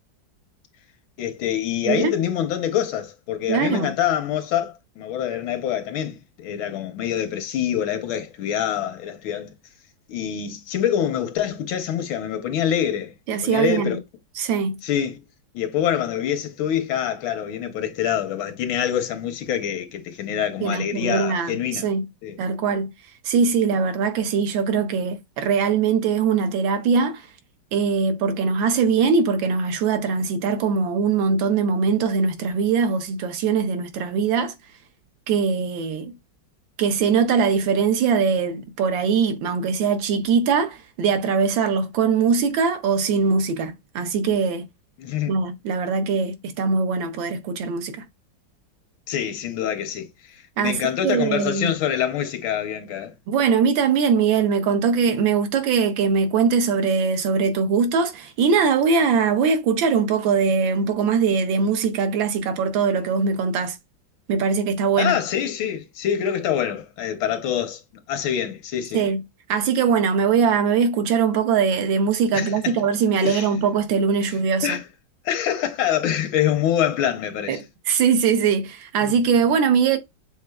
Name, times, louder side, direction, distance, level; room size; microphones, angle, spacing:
voice 1, 1.2-9.5 10.1-14.0 14.8-15.2 15.5-21.9 22.2-22.4 45.0-45.3 49.1-53.1 65.0-67.8 68.1-69.1 72.3-72.8 73.2-73.5 74.6-74.8 75.2-77.6 79.0-79.2, left 10 dB, 85° left, 1.6 m, -25 dB
voice 2, 3.5-3.9 13.3-14.0 14.4-14.8 20.6-22.0 22.4-22.9 23.2-27.2 27.7-34.5 35.3-36.1 36.8-44.7 45.3-48.0 50.6-51.7 53.3-63.8 64.3-65.2 68.9-69.2 69.5-74.8 77.5-80.0, right 5 dB, 75° right, 1.4 m, -21 dB
6.5 x 3.4 x 2.3 m
omnidirectional pair, 2.1 m